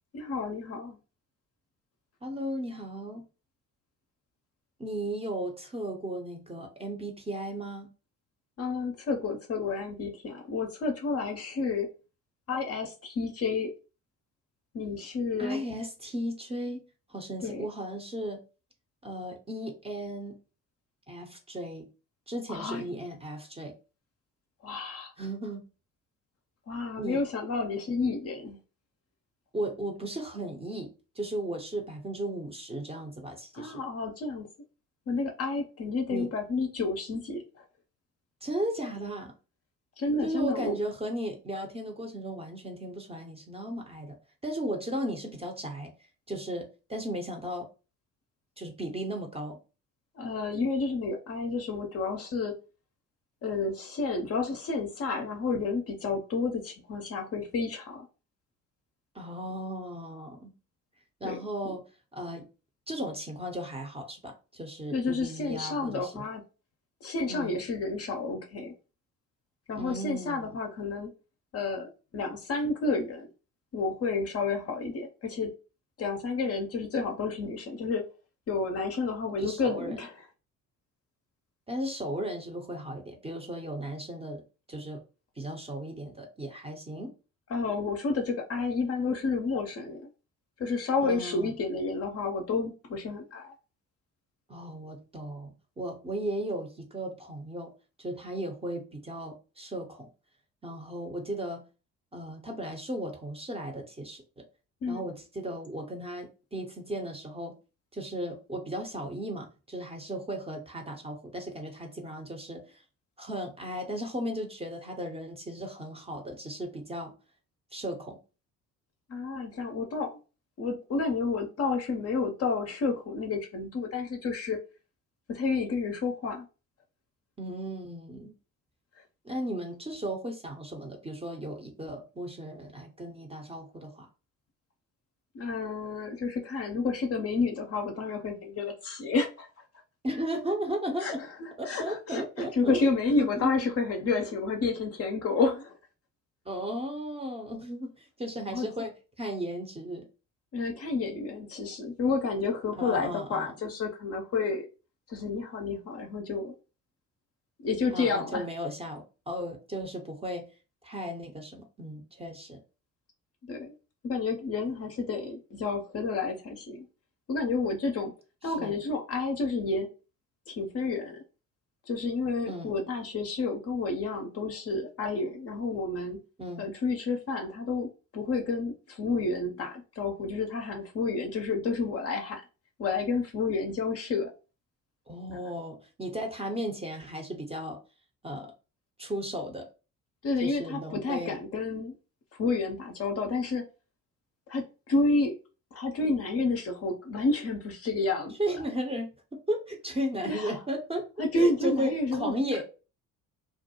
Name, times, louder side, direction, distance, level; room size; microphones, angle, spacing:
voice 1, 0.1-1.0 8.6-11.9 12.5-13.7 14.7-15.6 17.4-17.7 22.5-23.0 24.6-25.1 26.7-28.6 33.5-34.5 35.1-37.6 40.0-40.7 50.2-52.6 53.4-58.1 61.2-61.7 64.9-66.4 67.0-68.7 69.7-71.1 71.5-73.3 73.7-75.5 76.0-78.1 78.5-80.1 87.5-90.1 90.6-93.5 104.8-105.0 119.1-120.2 120.6-124.6 125.3-126.5 135.3-139.5 141.0-145.8 148.5-148.7 150.5-154.7 155.1-156.5 157.6-158.5 163.5-163.7 164.0-166.9 167.3-168.1 168.4-169.9 170.5-171.2 171.9-176.2 176.6-182.4 182.8-184.3 190.2-192.0 192.3-193.7 194.5-195.4 195.7-198.3 200.3-200.6 201.2-202.6, left 3 dB, 35° left, 0.5 m, -30 dB
voice 2, 2.2-3.2 4.8-7.9 15.4-16.8 17.1-18.4 19.0-20.4 21.1-21.9 22.3-23.7 25.2-25.6 27.0-27.2 29.5-30.9 31.2-33.8 36.1-36.3 38.4-39.3 40.2-44.2 44.4-45.9 46.3-47.7 48.6-49.6 59.1-60.5 61.2-61.8 62.1-62.4 62.9-66.2 67.3-67.6 69.7-70.5 79.4-80.0 81.7-84.4 84.7-85.0 85.4-87.1 91.0-91.5 94.5-97.7 98.0-100.1 100.6-101.6 102.1-104.2 104.9-107.5 107.9-112.8 113.2-117.1 117.7-118.2 127.4-128.3 129.2-134.1 140.0-141.3 141.6-142.9 143.2-143.5 146.5-150.1 152.8-153.5 157.9-160.5 160.8-162.6 168.4-168.8 172.5-172.7 176.4-176.7 185.1-187.8 188.2-188.5 189.0-189.7 190.4-191.4 198.4-199.1 199.5-201.1 201.4-202.6, right 1 dB, 15° right, 0.6 m, -35 dB
2.3 x 2.1 x 2.8 m
figure-of-eight pair, 50°, 42 cm